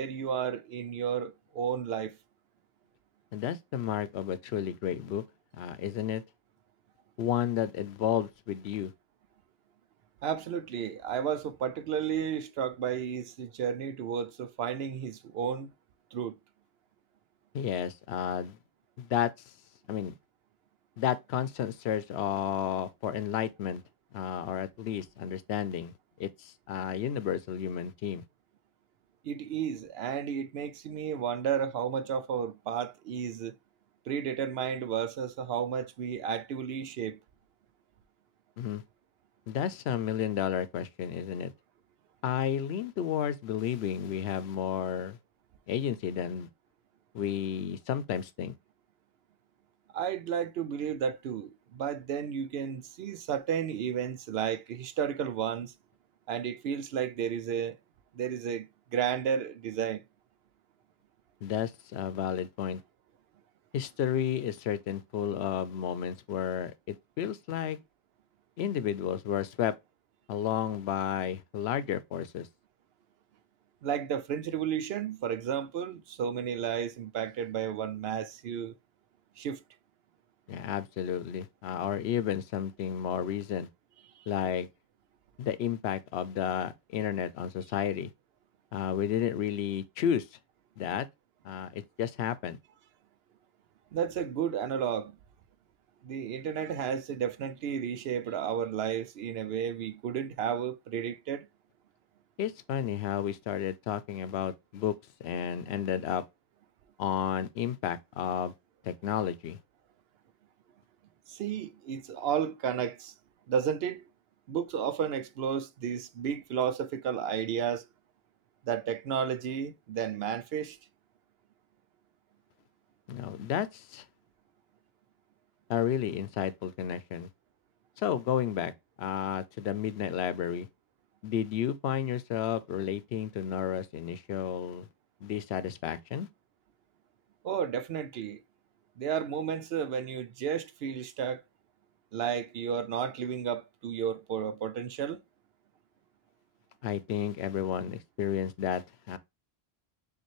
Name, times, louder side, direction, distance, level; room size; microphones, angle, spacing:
voice 1, 0.0-2.2 10.2-15.7 16.1-16.4 29.2-33.6 34.1-37.2 49.9-55.7 56.3-57.8 58.1-60.0 73.8-78.7 79.4-79.6 84.1-84.3 93.9-95.2 96.0-101.5 111.3-113.1 113.5-114.1 114.5-117.9 118.6-120.8 137.4-138.4 139.0-141.4 142.1-145.2, right 8 dB, 75° right, 0.8 m, -32 dB
voice 2, 3.3-5.2 5.5-6.2 7.2-8.9 17.5-18.6 19.0-19.3 19.9-20.1 21.0-23.8 24.1-25.9 26.2-28.2 38.6-38.8 39.5-41.5 42.2-45.2 45.7-46.5 47.1-48.5 61.4-62.8 63.7-67.8 68.6-69.7 70.3-72.5 80.5-83.7 84.3-84.7 85.4-88.1 88.7-90.4 90.8-91.1 91.4-92.6 102.4-104.9 105.2-106.2 107.0-108.5 108.8-109.6 123.1-124.0 125.7-127.3 128.0-128.7 129.0-130.7 131.2-134.9 135.2-136.3 146.8-149.2, left 9 dB, 90° left, 0.8 m, -32 dB
6.6 x 2.6 x 3.0 m
omnidirectional pair, 1.0 m